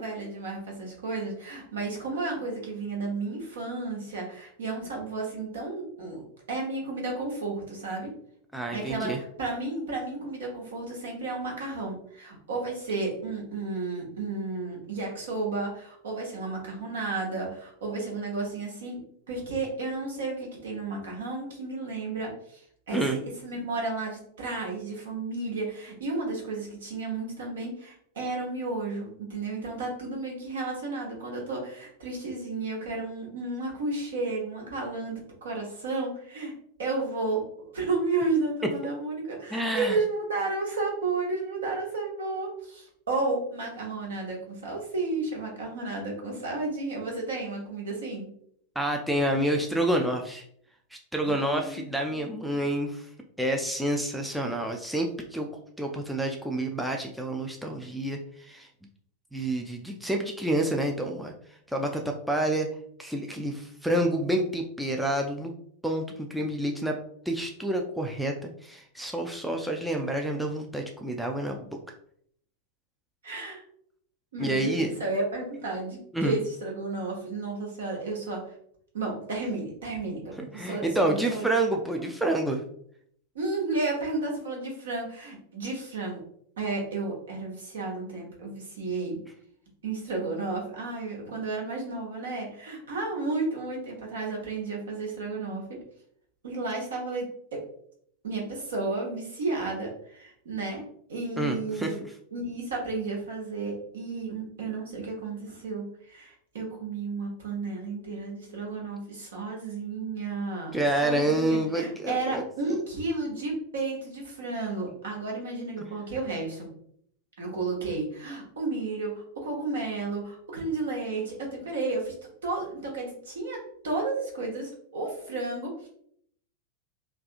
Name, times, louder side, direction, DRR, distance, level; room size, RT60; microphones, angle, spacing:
voice 1, 0.0-8.1 8.7-19.0 19.3-23.0 23.4-36.5 36.8-48.3 51.2-52.6 73.2-73.6 74.3-78.4 78.9-81.5 82.0-82.1 83.3-86.2 86.6-89.2 89.8-95.8 96.4-97.3 97.5-97.6 98.2-100.8 101.1-102.0 102.3-116.7 117.4-122.1 122.4-125.9, right 3 dB, 65° right, -1 dB, 0.9 m, -32 dB
voice 2, 8.5-9.2 22.9-23.2 39.5-40.0 48.8-50.4 50.9-53.1 53.4-55.5 55.8-58.7 59.3-61.3 61.7-62.7 63.0-65.5 65.8-66.9 67.3-71.8 74.4-74.9 76.1-76.4 80.4-82.6 101.4-102.1 110.7-112.4 112.7-112.8, right 1 dB, ahead, 1 dB, 0.3 m, -28 dB
3.4 x 2.4 x 2.4 m, 0.66 s
figure-of-eight pair, 90°, 0 cm